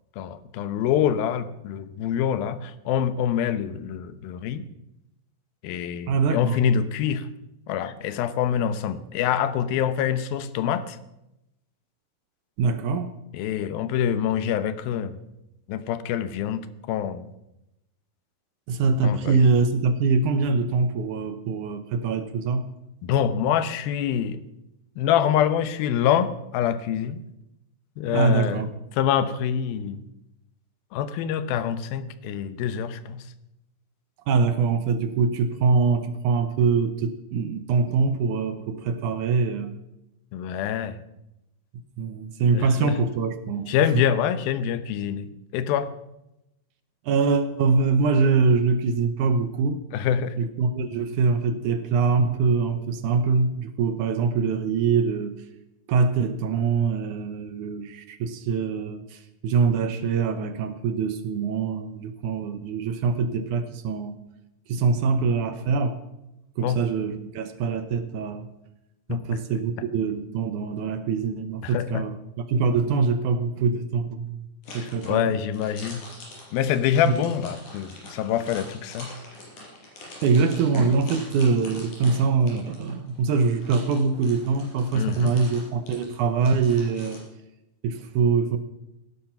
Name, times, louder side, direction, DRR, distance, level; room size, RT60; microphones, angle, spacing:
voice 1, 0.2-4.6 5.6-7.3 7.7-11.0 13.3-15.1 15.7-16.6 16.9-17.3 19.0-19.4 23.1-24.4 25.0-27.2 28.0-28.7 29.0-30.0 30.9-33.2 40.3-41.0 42.5-42.9 43.7-45.9 49.9-50.4 66.6-66.8 69.1-69.4 71.6-72.0 74.8-76.0 76.5-79.1 84.9-85.3, left 9 dB, 85° left, 13 dB, 2.7 m, -25 dB
voice 2, 6.1-6.6 12.6-13.1 18.7-22.7 28.1-28.7 34.3-39.7 42.0-44.1 47.1-49.8 50.4-55.4 55.9-64.2 64.7-66.0 66.6-68.5 69.1-72.2 72.5-74.5 74.7-75.4 77.0-77.3 80.2-87.2 87.8-88.6, right 4 dB, 70° right, 10 dB, 2.1 m, -24 dB
sound 1, 74.6-87.2, left 2 dB, 60° left, 6.1 m, -42 dB
17.5 x 11.0 x 5.8 m, 0.88 s
omnidirectional pair, 4.1 m